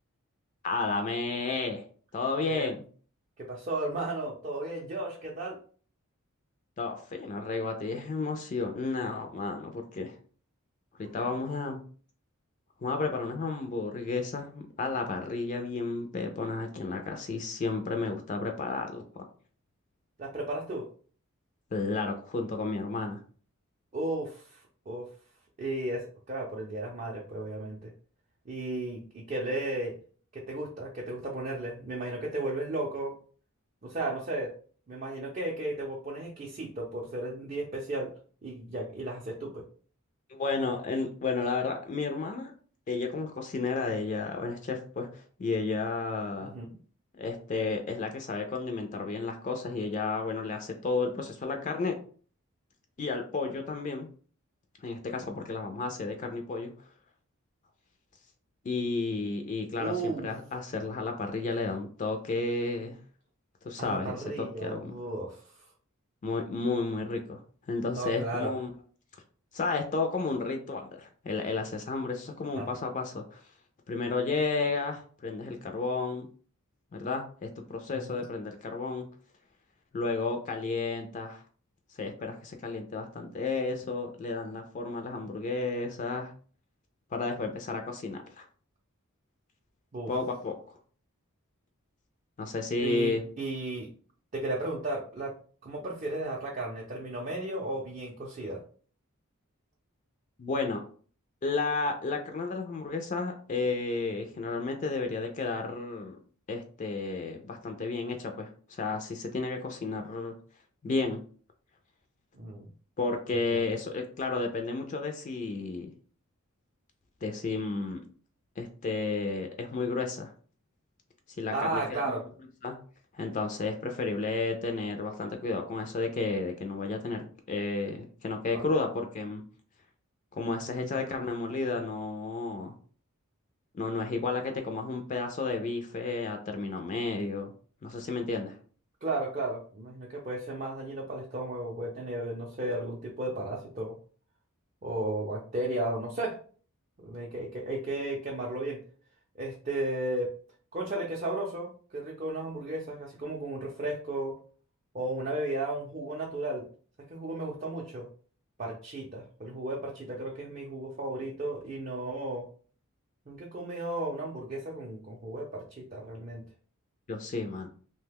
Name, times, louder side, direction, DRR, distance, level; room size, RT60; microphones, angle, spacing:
voice 1, 0.6-1.8 2.1-2.8 6.8-10.1 11.0-11.8 12.8-19.0 21.7-23.2 40.3-42.5 42.9-46.6 47.1-52.0 53.0-54.1 54.8-56.7 58.6-63.0 63.6-64.9 66.2-67.4 67.7-68.7 69.5-73.4 73.9-76.3 76.9-79.1 79.9-81.4 82.0-86.3 87.1-88.4 90.1-90.6 92.4-93.2 100.4-100.8 101.4-106.2 106.5-110.4 110.8-111.2 113.0-115.9 117.2-118.0 118.6-120.3 121.4-122.0 122.6-122.8 123.1-129.4 130.3-132.7 133.7-137.5 137.8-138.6 167.1-167.7, left 3 dB, 35° left, 5 dB, 0.3 m, -32 dB
voice 2, 3.4-5.6 11.0-11.1 20.2-20.9 23.9-25.1 25.6-27.9 28.5-30.0 30.3-33.1 33.8-34.5 34.9-38.1 38.4-39.6 46.4-46.8 59.8-60.3 63.8-65.6 67.9-68.5 72.5-72.7 77.9-78.2 89.9-90.1 92.8-93.9 94.3-95.3 95.6-98.6 112.3-112.7 113.5-113.7 121.5-122.2 128.5-128.6 130.8-131.1 139.0-144.0 144.8-146.4 147.0-148.8 149.3-150.3 150.7-154.4 154.9-156.6 157.1-158.1 158.6-162.5 163.3-166.4, right 1 dB, 35° right, -2 dB, 0.5 m, -34 dB
2.8 x 2.2 x 3.4 m, 0.43 s
head